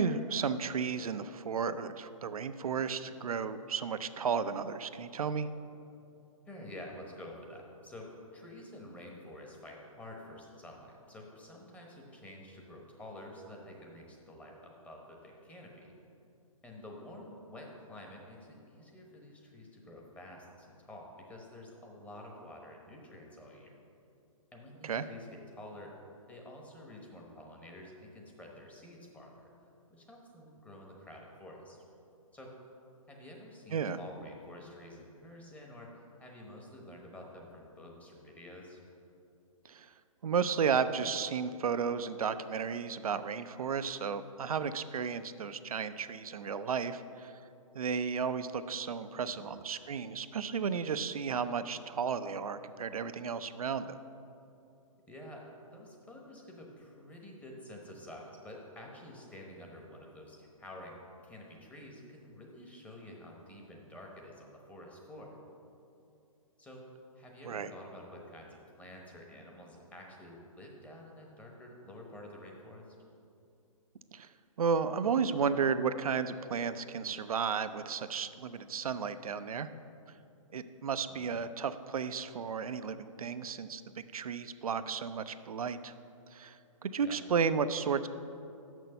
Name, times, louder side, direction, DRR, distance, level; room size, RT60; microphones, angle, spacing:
voice 1, 0.0-5.5 24.8-25.0 33.7-34.0 39.6-39.9 40.2-47.3 47.7-54.0 67.4-67.7 74.1-74.3 74.6-79.7 80.5-85.9 86.3-88.1, right 6 dB, 85° right, 12 dB, 0.5 m, -33 dB
voice 2, 6.5-15.9 16.6-23.8 24.5-25.9 26.3-29.5 29.9-31.8 32.3-32.6 33.1-38.8 49.2-49.6 55.1-55.5 55.7-65.4 66.6-66.9 67.2-73.0 81.1-81.5 87.0-87.2, left 1 dB, 5° left, -1 dB, 1.0 m, -49 dB
6.5 x 6.1 x 6.7 m, 2.6 s
hypercardioid pair, 140°, 18 cm